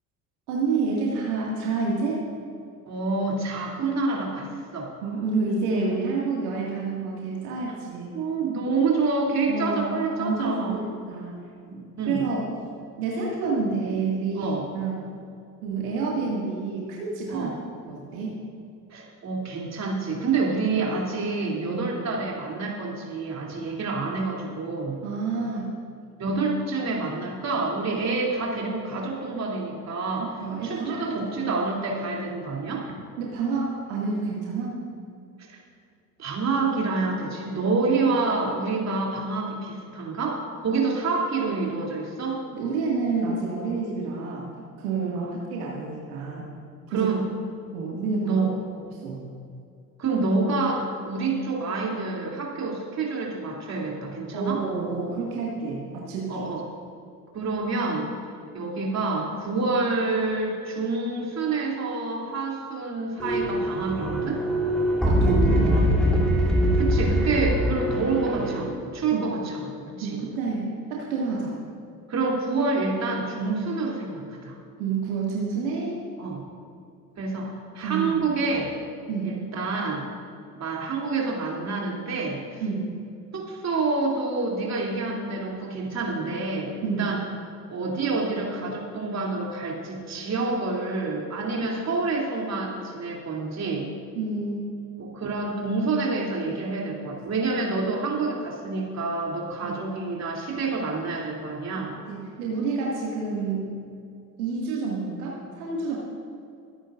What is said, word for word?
언니, 애들 다 자, 이제? 어, 자, 꿈나라가 봤어. 어, 우리 이제 우리 한국 여행 가는 거 계획 짜야지. 어, 너무 좋아. 계획 짜자, 어, 빨리 완전 짜자. 설레겠다. 응, 그래서 내 생각해봤는데, 우리 어, 그냥 그 에어비앤비 큰 집 하나 어, 잡는 거 어때? 어, 괜찮지. 근데 우리 아직 몇 월 달에 만날 건지 아직 얘기를 안 해가지고, 아, 몇 월쯤에 만날까? 우리 애 다 데리고 가족 동반이니까 그러니까 애 방학, 춥지도 덥지도 않을 때 가야 되는 거 아니야? 근데 방학 아니어도 괜찮아? 방학이라 해야 되지. 너희와 우리가 방학이 비슷한가? 거기도 사학기로 이루어져 있어? 근데 우리 애는 아직 어린이집이라 그런 어, 학기가 아니니까. 그래서 그럼 어, 우리는 방학 너, 없어. 그럼 너가 우리 쪽 아이들 학교 스케줄에 좀 맞춰야겠다. 어, 괜찮아? 어, 그렇게 할게. 어, 맞출게. 어. 그러면 여기가 구월 중순에서 하순 사이가 방학이거든? 어, 좀 길다. 그치? 그게 별로 더울 것 같지 않고, 추울 것 응, 같지 않고, 응, 그치? 그때 딱 그때로 하자. 그럼 구월 일단 중순으로 생각하자. 음, 구월 중순에 어. 그래서 방학. 한국에 응, 일단, 만, 한국에서 만나는데, 응, 숙소도 네가 얘기하는 대로 그거 괜찮은데 응. 일단 어디 어디를 가족 동반으로 갈지 지역을 아니면 서울에서만 지낼 건지 음, 뭐 그런 동선에 대해서 얘기를 해야 될 것 같아. 왜냐면 너도 한국에 갔으니까 너 가족이나 시댁을 만나야 될 거 아니야. 그치. 근데 우리가 지금 이 주 정도인가? 삼 주 정도?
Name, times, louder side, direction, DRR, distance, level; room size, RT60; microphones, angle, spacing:
voice 1, 0.5-2.3 5.0-8.1 9.5-11.4 12.1-12.5 13.0-14.5 14.7-15.0 15.6-17.5 17.9-18.4 21.7-21.9 25.0-25.7 30.2-31.3 33.2-34.8 42.5-44.4 44.8-46.5 46.9-47.1 47.7-48.5 49.0-49.2 54.3-56.4 65.0-65.8 69.1-69.2 70.0-71.5 74.8-76.0 77.8-78.0 79.1-79.3 82.6-82.9 86.8-87.1 94.2-94.7 99.6-99.8 102.1-103.6 104.4-106.0, right 4 dB, 70° right, -4 dB, 2.2 m, -28 dB
voice 2, 2.9-4.9 7.7-7.8 8.1-10.9 11.6-12.2 14.4-14.7 17.3-17.5 18.9-25.0 26.2-30.3 30.6-32.9 35.5-35.6 36.2-42.4 45.2-45.3 46.9-47.2 48.3-48.5 50.0-54.6 56.3-56.6 57.3-58.0 58.5-64.4 66.8-70.2 72.1-74.6 76.2-76.4 77.2-78.7 79.2-80.1 80.6-82.6 83.3-87.2 87.7-93.9 95.0-101.9, right 3 dB, 35° right, -2 dB, 3.1 m, -28 dB
sound 1, 63.2-68.6, equal, ahead, 3.0 m, -23 dB
23.0 x 10.0 x 2.6 m, 2.4 s
figure-of-eight pair, 60°, 45 cm